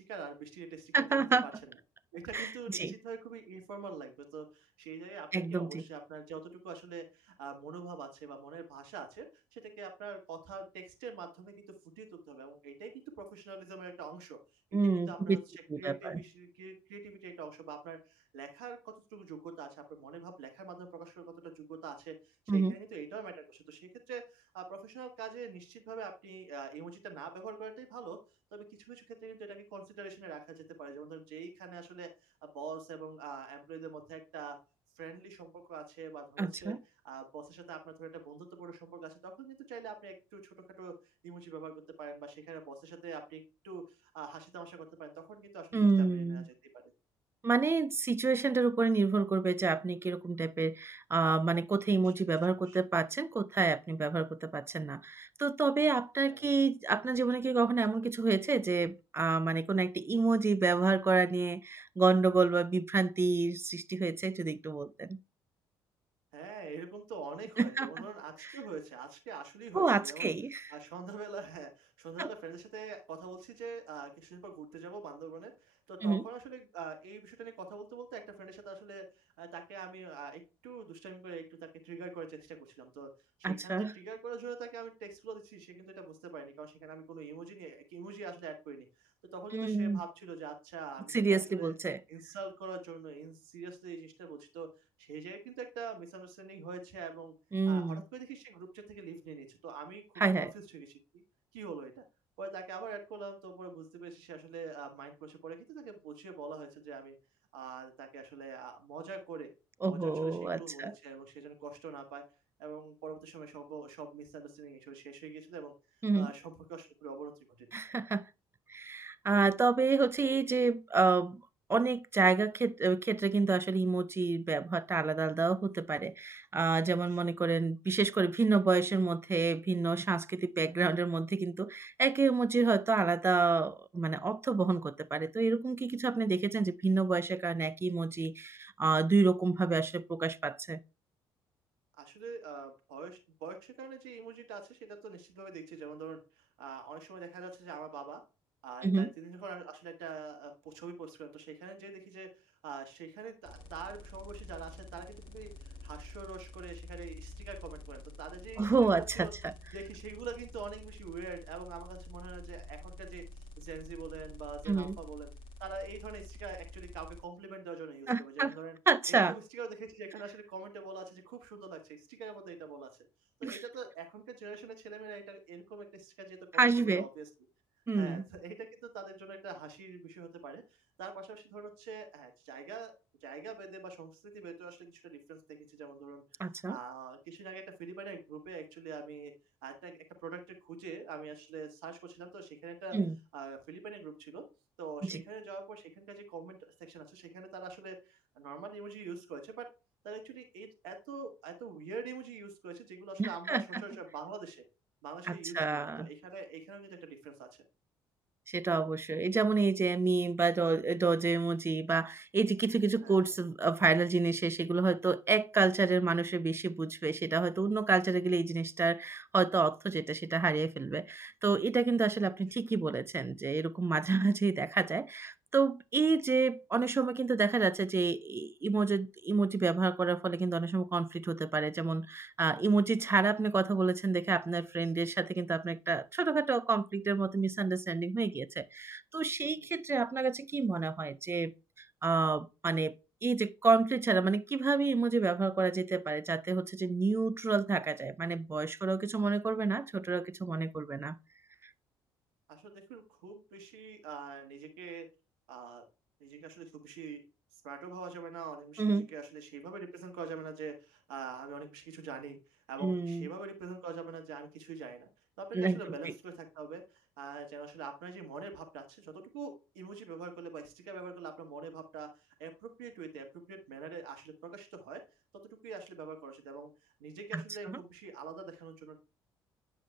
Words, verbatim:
Sticker আর বৃষ্টির একটা sticker কিনতে পারছেন না। এটা কিন্তু জি। নিশ্চিতভাবে খুবই ইনফর্মাল লাগবে। তো সেই জায়গায় আপনাকে একদম ঠিক। অবশ্যই আপনার যতটুকু আসলে আ মনোভাব আছে বা মনের ভাষা আছে, সেটাকে আপনার কথা টেক্সটের মাধ্যমে কিন্তু ফুটিয়ে তুলতে হবে এবং এটাই কিন্তু প্রফেশনালিজম এর একটা অংশ। এটা হুম, কিন্তু আপনার খুবই হচ্ছে tricky ব্যাপার। ক্রিয়েটিভিস ক্রিয়ে ক্রিয়েটিভিটির একটা অংশ বা আপনার লেখার কতটুকু যোগ্যতা আছে, আপনার মনের ভাব লেখার মাধ্যমে প্রকাশ করার কতটা যোগ্যতা আছে, হু, হু। সেইখানে কিন্তু এটাও ম্যাটার করছে। তো সেক্ষেত্রে আ প্রফেশনাল কাজে নিশ্চিতভাবে আপনি আ ইমোজিটা না ব্যবহার করাটাই ভালো। তবে কিছু, কিছু ক্ষেত্রে কিন্তু এটাকে কনসিডারেশন এ রাখা যেতে পারে। যেমন ধরুন যেইখানে আসলে আ বস এবং আ এমপ্লয়িদের মধ্যে একটা ফ্রেন্ডলি সম্পর্ক আছে বা ধরুন হচ্ছে আচ্ছা। আ বসের সাথে আপনার ধরুন একটা বন্ধুত্বপূর্ণ সম্পর্ক আছে, তখন কিন্তু চাইলে আপনি একটু ছোটখাটো ইমোজি ব্যবহার করতে পারেন বা সেখানে বসের সাথে আপনি একটু আ হাসি তামাশা করতে পারেন। তখন কিন্তু আসলে জিনিসটা মেনে নেওয়া হুম। যেতেই পারে। মানে সিচুয়েশন টার উপরে নির্ভর করবে যে আপনি কিরকম টাইপের আ মানে কোথায় ইমোজি অবশ্যই, ব্যবহার করতে অবশ্যই। পারছেন, কোথায় আপনি ব্যবহার করতে পারছেন না। তো তবে আপনার হ্যাঁ। কি আপনার জীবনে কি কখনো এমন কিছু হয়েছে যে আ মানে কোন একটা ইমোজি ব্যবহার করা নিয়ে গন্ডগোল বা বিভ্রান্তির সৃষ্টি হয়েছে? যদি একটু বলতেন। হ্যাঁ, এরকম তো অনেক হয়। যেমন ধরুন আজকেও হয়েছে। আজকে আসলেই ও হয়েছে। যেমন আজকেই? আ সন্ধ্যাবেলা হ্যাঁ, সন্ধ্যাবেলা ফ্রেন্ডের সাথে কথা বলছি যে আ কিছুদিন পর ঘুরতে যাবো বান্দরবনে। তো হু, হু। তখন আসলে আ এই বিষয়টা নিয়ে কথা বলতে, বলতে একটা ফ্রেন্ডের সাথে আসলে আ তাকে আমি আ একটু দুষ্টামি করে একটু তাকে ট্রিগার করার চেষ্টা করছিলাম। তো সেখানে আচ্ছা। যে ট্রিগার করার জন্য তাকে আমি টেক্সট গুলো দিচ্ছি সে কিন্তু এটা বুঝতে পারেনি। কারণ সেখানে আমি কোন ইমোজি নিয়ে ইমোজি আসলে এড করিনি। তো তখন কিন্তু সে হুম। ভাবছিল যে আচ্ছা আমি তাকে সিরিয়াসলি আসলে বলছে। ইনসাল্ট করার জন্য ইন সিরিয়াসলি এই জিনিসটা বলছি। তো সেই জায়গায় কিন্তু একটা মিসআন্ডারস্ট্যান্ডিং হয়েছে এবং আ হুম। হঠাৎ করে দেখি সে গ্রুপ চ্যাট থেকে লিভ নিয়ে নিয়েছে। তো আমি খুবই হায়, হায়! কনফিউজড হয়ে গেছি। কি, কি হলো এটা? পরে তাকে আবার এড করলাম। তো পরে বুঝতে পেরেছি সে আসলে আ মাইন্ড করেছে। পরে কিন্তু তাকে বুঝিয়ে বলা হয়েছে যে আমি আ তাকে আসলে আ মজা করে, ওহো! মজার ছলে সেগুলো আচ্ছা। বলেছি এবং সে যেন কষ্ট না পায় এবং পরবর্তী সময়ে সব সব মিসআন্ডারস্ট্যান্ডিং আসলে শেষ হয়ে গিয়েছিল এবং হু, হু। আ সম্পর্কে আসলে কোনো অবনতি ঘটেনি। আ তবে হচ্ছে এই যে আ অনেক জায়গা ক্ষেত ক্ষেত্রে কিন্তু আসলে ইমোজির ব্যবহারটা আলাদা, আলাদাও হতে পারে। আ যেমন মনে করেন বিশেষ করে ভিন্ন বয়সের মধ্যে, ভিন্ন সাংস্কৃতিক ব্যাকগ্রাউন্ড এর মধ্যে কিন্তু একই ইমোজির হয়তো আলাদা মানে অর্থ বহন করতে পারে। তো এরকম কি কিছু আপনি দেখেছেন যে ভিন্ন বয়সের কারণে একই ইমোজি আ দুই রকমভাবে আসলে প্রকাশ পাচ্ছে? আসলে আ বয়স বয়সের কারণে যে ইমোজিটা আছে সেটা তো নিশ্চিতভাবে দেখছি। যেমন ধরুন আ অনেক সময় দেখা যাচ্ছে যে আমার বাবা আ হু, হু। তা তিনি যখন আ আসলে একটা আ প ছবি পোস্ট করেন তো সেখানে যেয়ে দেখি যে আ সেখানে তা তার সমবয়সী যারা আছে তারা কিন্তু খুবই হাস্যরস করে সেখানে স্টিকার কমেন্ট করেন। তো তাদের যে ও স্টিকার কমেন্ট আচ্ছা, গুলো আচ্ছা। দেখি সেগুলা কিন্তু অনেক বেশি উইয়ার্ড এবং আমার কাছে মনে হয় যে এখনকার যে Gen Z বলেন বা হু, Gen হু। Alpha বলেন, তারা এই ধরনের স্টিকার অ্যাকচুয়ালি কাউকে কমপ্লিমেন্ট দেওয়ার জন্য ইউস করবে। যেমন ধরেন আচ্ছা। এরকম স্টিকারও দেখেছি যেখানে আসলে কমেন্টে বলা আছে যে, "খুব সুন্দর লাগছে।" স্টিকারের মধ্যে এটা বলা আছে। তো এটা তো এখনকার জেনারেশনের ছেলেমেয়েরা এটা এরকম একটা স্টিকার যেহেতু কমেন্ট করবে হাসবে। obviously হুম। হ্যাঁ, তো এটা কিন্তু তাদের জন্য একটা হাসির বিষয় হতে পারে। তার পাশাপাশি ধরুন হচ্ছে হ্যাঁ, জায়গা জায়গা ভেদে বা সংস্কৃতি ভেদে আসলে কিছুটা ডিফারেন্স দেখেছি। যেমন ধরুন আচ্ছা। আ কিছুদিন আগে একটা ফিলিপাইনের গ্রুপে অ্যাকচুয়ালি আমি আ একটা একটা প্রোডাক্ট এর খুঁজে আমি আসলে সার্চ করছিলাম। তো সেখানে একটা হুম। আ ফিলিপাইনের গ্রুপ ছিল। তো জি। সেখানে যাওয়ার পর সেখানকার যে কমেন্ট সেকশন আছে সেখানে তারা আসলে নরমাল ইমোজি ইউস করেছে। বাট তারা অ্যাকচুয়ালি এ এত, এত উইয়ার্ড ইমোজি ইউস করেছে যেগুলো আসলে আমরা সচরাচর বাংলাদেশে, বাংলাদেশে ইউস আচ্ছা। করি না। তো এখানে এখানেও কিন্তু একটা ডিফারেন্স আছে। সেটা অবশ্যই। এই যেমন এই যে মিম বা ড ডোজো ইমোজি বা এই যে কিছু, কিছু হ্যাঁ, কোটস হ্যাঁ। আ ভাইরাল জিনিসের সেগুলো হয়তো এক কালচারের মানুষে বেশি বুঝবে। সেটা হয়তো অন্য কালচারে গেলে এই জিনিসটার হয়তো অর্থ যেটা সেটা হারিয়ে ফেলবে। তো এটা কিন্তু আসলে আপনি ঠিকই বলেছেন যে এরকম মাঝে, মাঝেই দেখা যায়। তো এই যে অনেক সময় কিন্তু দেখা যাচ্ছে যে ই ইমোজি ইমোজি ব্যবহার করার ফলে কিন্তু অনেক সময় কনফ্লিক্ট হতে পারে। যেমন আ ইমোজি ছাড়া আপনি কথা বলেছেন দেখে আপনার ফ্রেন্ডের সাথে কিন্তু আপনার একটা ছোটখাটো কনফ্লিক্ট এর মতো মিসআন্ডারস্ট্যান্ডিং হয়ে গিয়েছে। তো সেই ক্ষেত্রে আপনার কাছে কি মনে হয় যে আ মানে এই যে কনফ্লিক্ট ছাড়া মানে কিভাবে ইমোজি ব্যবহার করা যেতে পারে যাতে হচ্ছে যে নিউট্রাল থাকা যায়? মানে বয়স্করাও কিছু মনে করবে না, ছোটরাও কিছু মনে করবে না। আসলে দেখুন খুব বেশি আ নিজেকে আ নিজেকে আসলে খুব বেশি স্মার্ট ও ভাবা যাবে না। অনেক বেশি হু, হু। নিজেকে আসলে সেভাবে রিপ্রেজেন্ট করা যাবে না যে আ আমি অনেক বেশি কিছু জানি এবং হুম, সেভাবে রিপ্রেজেন্ট করা যাবে না যে আমি কিছুই জানি না। তো আপনাকে আসলে একদম ঠিক। ব্যালেন্স করে থাকতে হবে। আ যেন আসলে আপনার যে মনের ভাবটা আছে যতটুকু ইমোজি ব্যবহার করলে বা স্টিকার ব্যবহার করলে আপনার মনের ভাবটা appropriate way তে appropriate manner এ আসলে প্রকাশিত হয়, ততটুকুই আসলে ব্যবহার করা উচিত এবং নিজেকে আসলে আচ্ছা। খুব বেশি আলাদা দেখানোর জন্য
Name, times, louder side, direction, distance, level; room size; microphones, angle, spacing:
voice 1, 0.0-1.7 2.1-14.4 14.7-15.4 15.8-28.2 28.5-34.6 35.0-36.7 37.0-40.9 41.2-46.8 52.0-52.8 56.2-56.5 66.3-70.3 70.7-83.1 83.4-91.7 92.1-94.7 95.0-97.3 97.7-101.2 101.5-102.0 102.4-107.2 107.5-109.5 109.9-112.3 112.6-115.7 116.1-117.7 127.1-127.2 130.6-130.9 142.0-148.2 148.6-159.3 159.7-163.2 163.6-165.3 165.6-168.8 169.1-172.9 173.4-177.3 178.0-182.9 183.2-186.2 186.5-189.3 189.6-193.0 193.3-194.4 194.8-199.7 200.0-204.6 205.0-207.6 213.0-213.3 233.0-233.1 239.6-239.8 252.5-255.1 255.5-255.8 256.2-257.2 257.5-265.1 265.4-275.0 275.3-276.7 277.0-279.0, right 5 dB, 70° right, 1.0 m, -45 dB
voice 2, 0.9-1.5 2.3-2.9 5.3-5.8 14.7-15.4 15.7-16.2 22.5-22.8 36.4-36.8 45.7-46.5 47.4-65.2 67.6-67.9 68.4-68.5 69.7-70.7 72.2-72.3 76.0-76.2 83.4-83.9 89.5-90.0 91.1-92.0 97.5-98.0 100.2-100.5 109.8-110.9 116.0-116.3 117.7-118.2 118.7-121.4 121.7-140.8 148.8-149.1 158.6-159.5 164.7-165.0 168.1-168.5 168.9-169.3 173.4-173.6 176.6-177.0 177.9-178.2 186.4-186.8 192.9-193.2 195.0-195.2 203.2-203.8 205.3-206.1 208.5-241.5 241.8-242.9 243.2-251.2 258.8-259.1 262.8-263.3 265.5-265.8 266.1-266.2 277.3-277.8, right 4 dB, 20° right, 0.4 m, -29 dB
sound 1, 153.4-167.2, left 2 dB, 45° left, 2.0 m, -48 dB
9.0 x 6.9 x 2.2 m
figure-of-eight pair, 50°, 12 cm